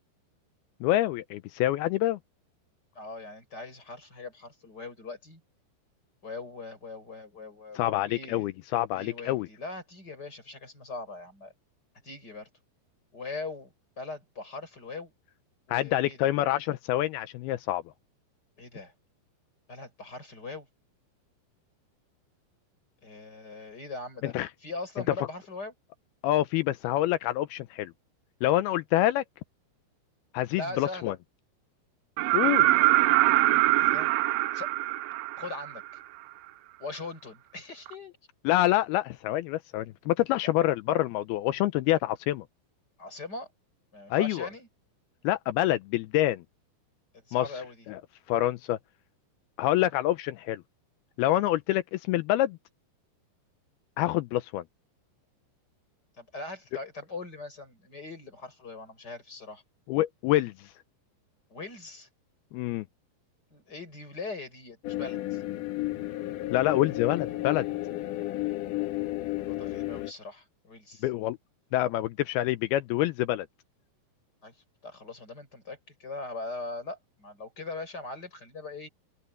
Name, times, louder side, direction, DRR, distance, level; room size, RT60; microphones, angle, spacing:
voice 1, 0.8-2.2 7.8-9.5 15.7-17.8 24.2-24.5 26.2-27.9 28.4-29.2 30.3-31.2 32.3-32.7 38.5-42.5 44.1-44.5 45.2-46.4 47.3-47.5 47.9-48.0 48.3-48.8 49.6-50.6 51.2-52.6 54.0-54.6 59.9-60.5 62.5-62.9 66.5-67.7 71.0-71.4 71.7-73.5, left 14 dB, 85° left, 2.2 m, -26 dB
voice 2, 2.9-5.4 6.2-7.8 8.1-8.5 8.9-11.5 12.0-12.5 13.1-15.1 15.7-16.3 18.6-18.9 19.7-20.7 23.0-24.3 24.6-25.7 30.6-31.1 32.4-33.1 33.8-34.1 34.5-34.7 35.4-35.8 36.8-38.2 43.0-43.5 43.9-44.7 47.1-47.9 56.2-59.6 61.5-62.1 63.5-65.4 69.3-71.1 74.4-74.6 74.8-78.9, left 3 dB, 20° left, 6.6 m, -41 dB
Filtered Ah, 32.2-36.0 37.9-38.0, right 17 dB, 85° right, 3.4 m, -23 dB
sound 1, 64.8-70.1, left 16 dB, 65° left, 2.1 m, -32 dB
open air
omnidirectional pair, 5.1 m